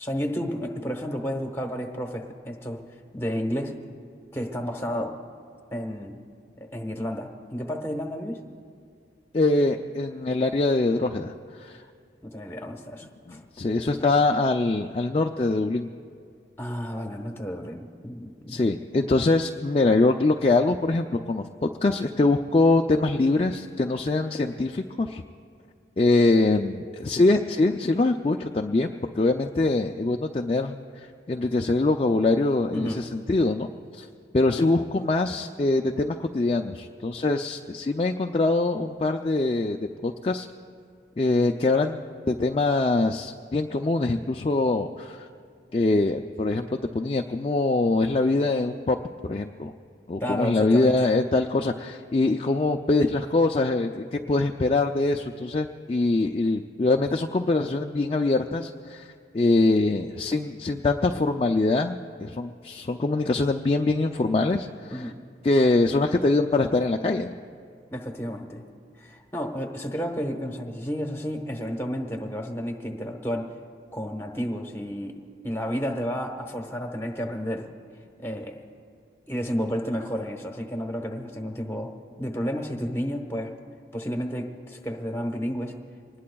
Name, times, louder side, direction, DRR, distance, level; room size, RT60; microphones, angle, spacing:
voice 1, 0.0-2.8 3.1-3.8 4.3-5.1 5.7-6.2 6.6-8.4 12.2-13.4 16.6-18.7 32.7-33.0 50.2-51.1 64.9-65.2 67.9-68.6 69.0-73.5 73.9-77.7 78.2-78.6 79.3-83.5 83.9-85.7, equal, 15° left, 3 dB, 1.1 m, -31 dB
voice 2, 9.3-11.3 11.6-11.8 13.3-15.9 18.5-25.2 26.0-33.7 33.9-34.1 34.3-39.8 40.0-40.5 41.2-45.2 45.7-49.0 49.2-49.7 50.1-65.1 65.4-67.3, left 2 dB, 30° left, 3 dB, 0.4 m, -23 dB
25.5 x 20.0 x 2.3 m, 2.2 s
head